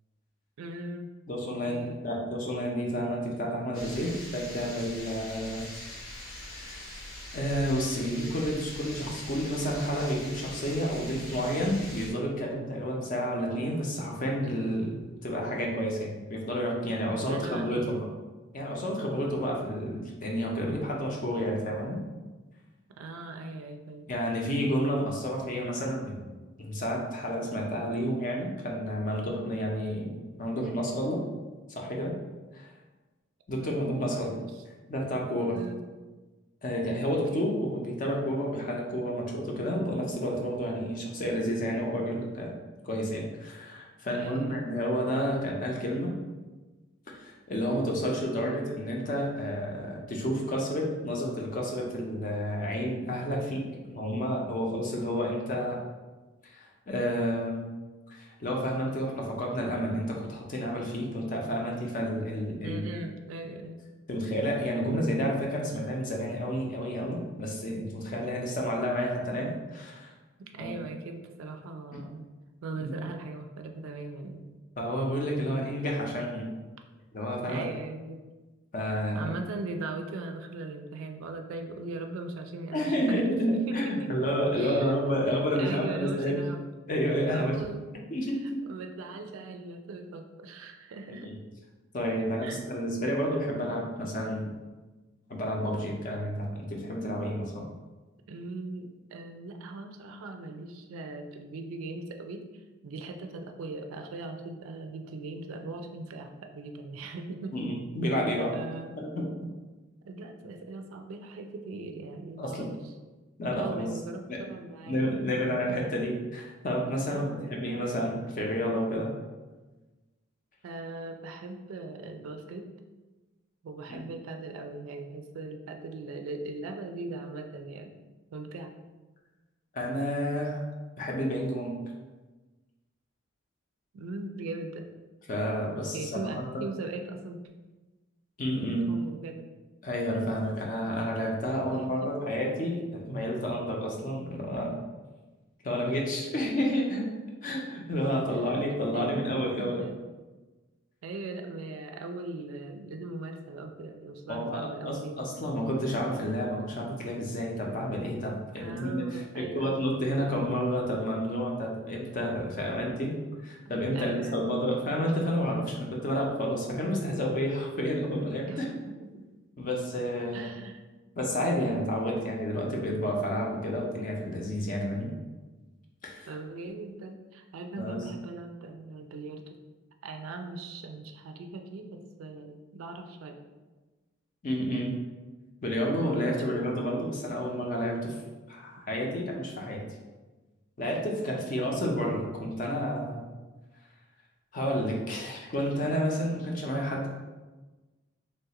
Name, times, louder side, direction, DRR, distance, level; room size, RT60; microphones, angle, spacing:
voice 1, 0.6-1.1 1.6-2.0 17.1-18.0 23.0-24.1 33.6-34.5 35.5-35.8 37.3-37.5 44.1-44.6 62.6-63.8 70.4-72.2 72.6-74.5 77.5-78.2 79.1-84.1 84.5-84.9 85.6-86.6 87.3-87.9 88.7-91.3 92.4-92.6 98.3-102.5 102.8-107.6 108.5-109.0 110.1-112.7 113.5-115.9 117.1-117.9 120.6-122.7 123.6-127.9 128.3-128.7 133.9-134.9 135.9-137.4 138.6-139.5 141.9-142.1 148.3-150.0 151.0-155.3 158.6-160.1 163.6-164.5 168.5-169.3 170.3-170.8 176.3-179.6 180.0-183.4 186.5-186.6, right 3 dB, 85° right, 5 dB, 0.3 m, -39 dB
voice 2, 1.3-5.7 6.5-6.9 7.3-18.0 18.5-22.0 24.1-26.3 26.6-30.1 30.4-31.2 31.7-32.1 32.5-32.7 33.5-34.4 34.9-35.6 36.6-42.6 42.8-46.1 47.1-55.8 56.4-57.7 58.1-62.9 64.1-70.1 70.6-70.8 71.9-72.0 72.8-72.9 74.8-76.6 77.1-77.7 78.7-79.3 82.7-86.4 86.9-87.5 88.1-88.6 91.2-91.4 91.9-94.6 95.3-97.7 107.5-108.6 109.0-109.3 112.4-112.7 113.4-113.9 114.3-114.4 114.9-119.1 123.9-124.1 129.7-130.6 131.0-131.8 135.3-136.2 136.5-136.6 138.4-138.9 139.8-144.8 145.6-147.1 147.4-149.8 154.3-163.1 163.4-168.7 169.6-170.5 171.2-175.1 176.0-176.4 177.8-178.0 184.4-184.9 185.6-188.1 188.5-189.8 190.8-193.3 194.5-197.1, equal, 40° left, 0 dB, 0.5 m, -30 dB
sound 1, 3.7-12.1, left 1 dB, 85° left, 1.0 m, -42 dB
3.1 x 2.3 x 2.8 m, 1.2 s
head